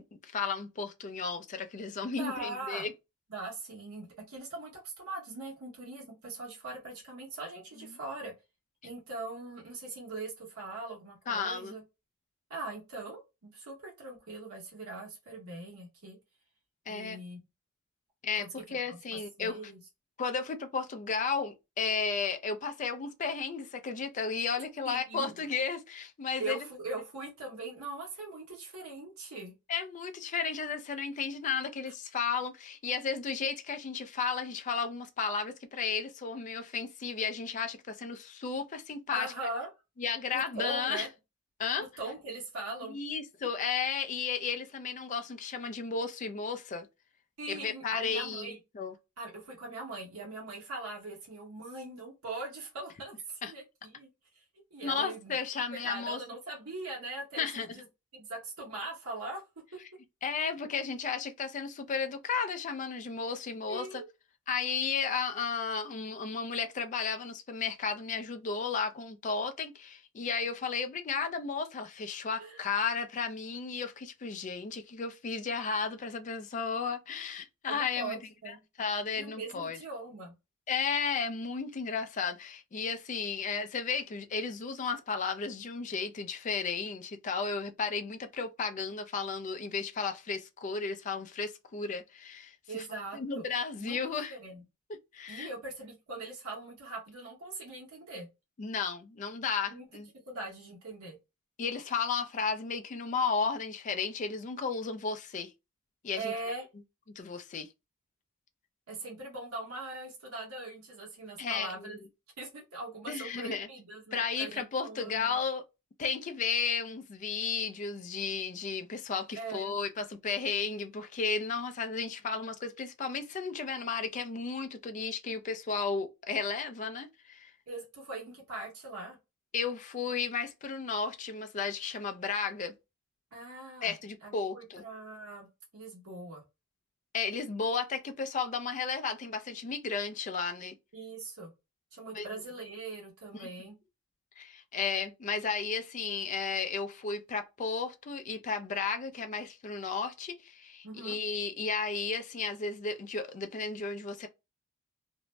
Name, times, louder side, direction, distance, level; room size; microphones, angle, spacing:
voice 1, 0.0-2.9 7.8-7.9 11.3-11.8 16.9-17.2 18.2-19.6 20.2-26.6 29.7-39.3 40.0-41.1 41.6-41.9 42.9-46.9 47.5-48.9 53.4-53.5 54.8-56.2 57.4-57.8 60.2-64.0 64.5-78.2 78.5-79.8 80.7-92.9 93.1-94.4 95.1-95.5 98.6-100.1 101.6-105.5 106.0-106.3 107.2-107.7 111.4-111.9 113.1-113.7 114.1-115.6 116.0-127.5 129.5-132.7 133.8-134.8 137.1-140.7 142.1-142.3 143.4-143.5 144.4-154.3, left 5 dB, 35° left, 0.3 m, -34 dB
voice 2, 2.2-2.9 3.3-8.3 8.8-11.8 12.5-16.2 16.9-17.4 18.4-18.5 18.9-19.0 19.4-19.8 24.8-25.3 26.4-29.5 39.1-39.7 40.3-41.1 42.0-43.0 47.4-48.6 49.2-54.1 54.7-55.3 55.7-57.8 58.1-59.4 63.7-64.1 72.4-72.6 77.7-78.6 79.1-80.3 92.7-93.4 93.8-94.6 95.3-98.3 99.7-99.8 100.2-101.2 106.2-106.7 108.9-112.0 112.4-115.4 119.4-119.7 127.7-129.2 133.3-133.9 134.2-135.5 135.7-136.4 140.9-141.5 141.9-143.8 150.8-151.2, right 2 dB, 90° right, 1.0 m, -41 dB
2.5 x 2.0 x 3.1 m
head